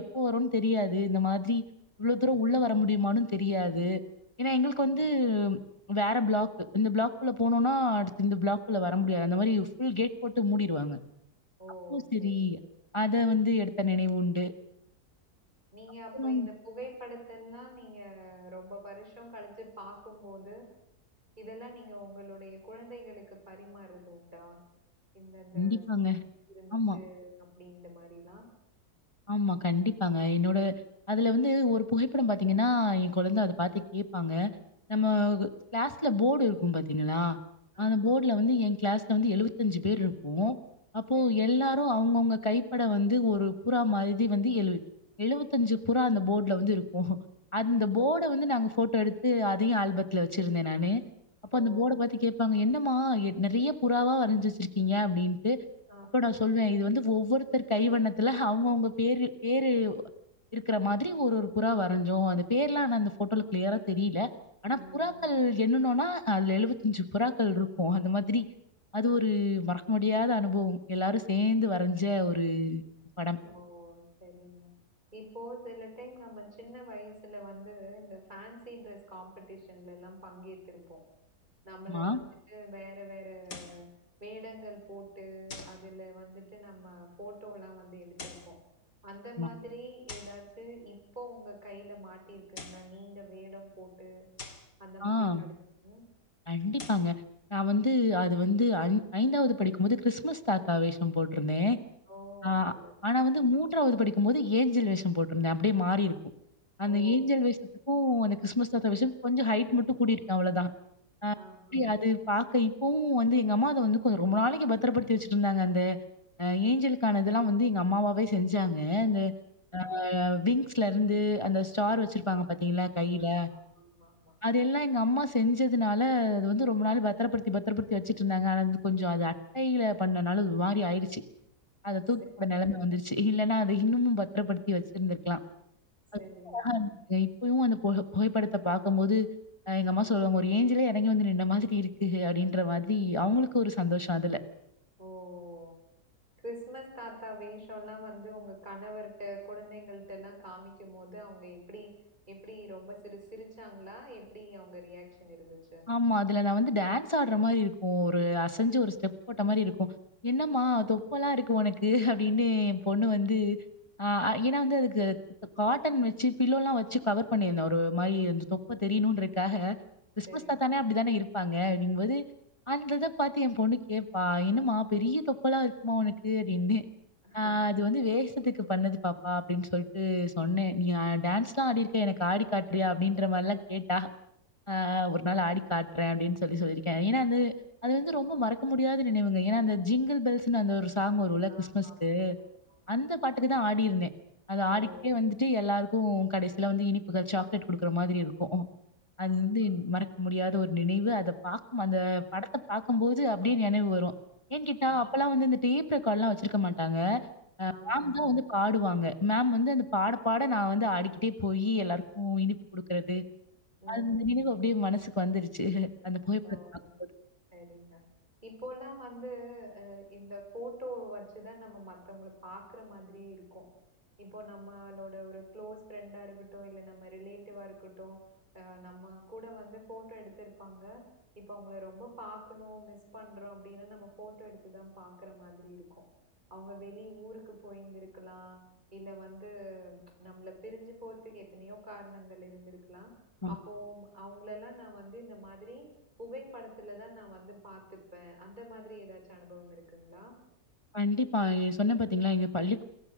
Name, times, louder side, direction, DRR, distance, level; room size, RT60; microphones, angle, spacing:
voice 1, 0.0-1.6 2.0-4.0 4.4-5.6 5.9-11.0 11.9-12.6 12.9-14.5 16.1-16.5 25.5-26.2 26.7-27.0 29.3-30.7 31.1-34.5 34.9-37.4 37.8-40.6 40.9-44.8 45.2-47.2 47.5-51.0 51.5-55.6 56.1-60.0 60.5-64.3 64.6-68.5 68.9-72.8 73.2-73.4 81.9-82.2 89.4-89.5 95.0-95.4 96.5-97.1 97.5-101.8 102.4-102.7 103.0-106.2 106.8-107.5 107.9-110.7 111.2-111.3 111.7-116.0 116.4-119.3 119.7-123.5 124.4-131.2 131.8-135.4 136.1-136.2 136.5-139.3 139.7-144.4 155.9-159.9 160.2-163.6 164.0-165.2 165.6-169.8 170.2-172.3 172.7-176.8 177.3-184.1 184.7-187.5 187.8-192.4 192.9-194.1 194.5-198.7 199.2-204.1 204.5-207.2 207.6-213.2 213.9-216.6 243.4-243.6 250.9-252.9, left 2 dB, 20° left, 10 dB, 1.2 m, -27 dB
voice 2, 4.7-5.2 11.6-12.5 15.7-20.7 21.4-24.6 25.1-25.8 26.2-28.5 37.7-38.2 41.1-41.5 48.0-48.3 51.5-52.0 55.9-56.6 64.7-65.4 73.4-74.7 75.1-81.0 81.6-83.9 84.2-88.6 89.0-94.3 94.8-95.6 95.8-96.0 102.1-102.9 103.4-103.5 106.8-107.2 111.3-111.9 119.8-120.0 123.2-124.3 132.7-132.8 136.2-137.0 145.0-145.8 146.4-151.9 152.3-155.9 170.3-170.9 177.2-177.7 184.7-185.2 191.5-193.0 194.7-195.2 199.2-199.7 204.8-205.4 207.7-208.4 213.8-214.5 216.4-217.0 217.5-218.0 218.4-223.7 224.2-228.2 228.5-231.0 231.4-236.0 236.5-238.6 238.9-243.1 243.5-245.8 246.2-250.4, equal, 25° right, 3 dB, 6.6 m, -46 dB
sound 1, 83.5-83.8 85.5-85.8 88.0-88.5 90.1-90.4 92.4-92.9 94.4-94.7 96.6-97.1, left 3 dB, 80° left, 3.4 m, -45 dB
29.0 x 23.0 x 6.5 m, 0.77 s
omnidirectional pair, 1.8 m